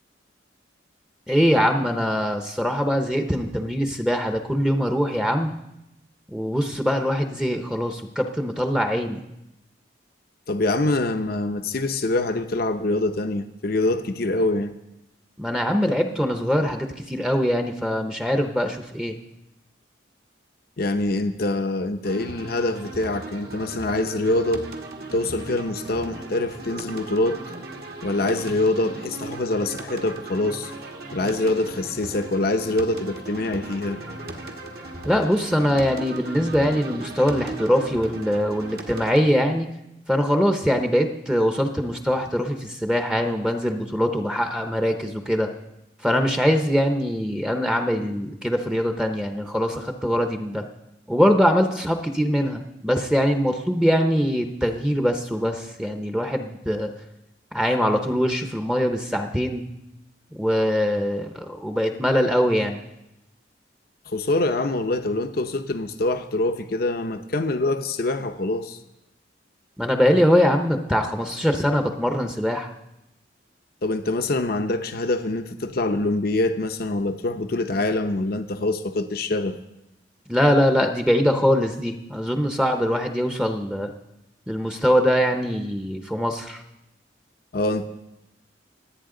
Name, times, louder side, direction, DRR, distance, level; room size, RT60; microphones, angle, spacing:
voice 1, 1.3-5.5 6.3-9.2 15.4-19.2 35.0-39.7 40.1-45.5 46.0-50.6 51.1-56.9 57.5-59.6 60.4-61.3 61.6-62.8 69.8-72.7 80.3-83.9 84.5-86.6, equal, 5° right, 4 dB, 0.8 m, -22 dB
voice 2, 10.5-14.7 20.8-24.7 25.1-27.4 28.0-30.7 31.1-34.0 64.1-68.8 73.8-79.6 87.5-87.9, left 2 dB, 55° left, 7 dB, 0.7 m, -25 dB
Bơi Xuyên San Hô, 22.0-39.2, right 2 dB, 55° right, 1.6 m, -37 dB
27.0 x 9.0 x 3.8 m, 0.89 s
head